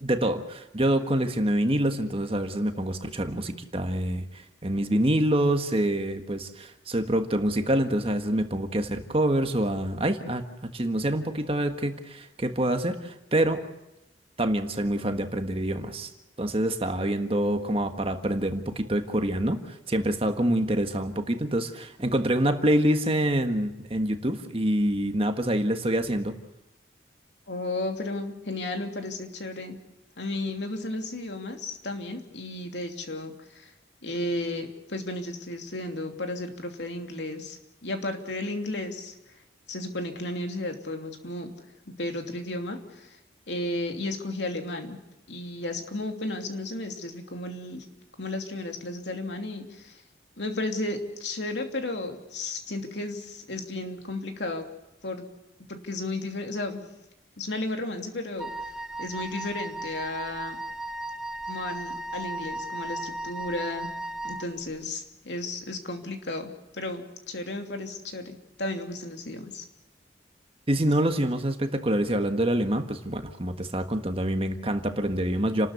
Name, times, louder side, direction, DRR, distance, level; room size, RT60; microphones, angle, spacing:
voice 1, 0.0-4.2 4.6-10.4 10.7-13.6 14.4-16.1 16.4-26.3 70.7-75.7, right 1 dB, 30° right, 7 dB, 1.5 m, -26 dB
voice 2, 27.5-29.8 30.2-33.7 34.0-39.1 39.7-41.5 41.9-43.2 43.5-45.0 45.3-47.9 48.2-50.0 50.4-54.7 55.0-55.2 55.7-56.8 57.4-58.5 59.0-60.6 61.5-63.9 64.2-69.6, left 2 dB, 75° left, 4 dB, 2.9 m, -33 dB
Wind instrument woodwind instrument, 58.4-64.5, right 1 dB, 5° right, 0.9 m, -36 dB
30.0 x 13.0 x 8.2 m, 0.90 s
head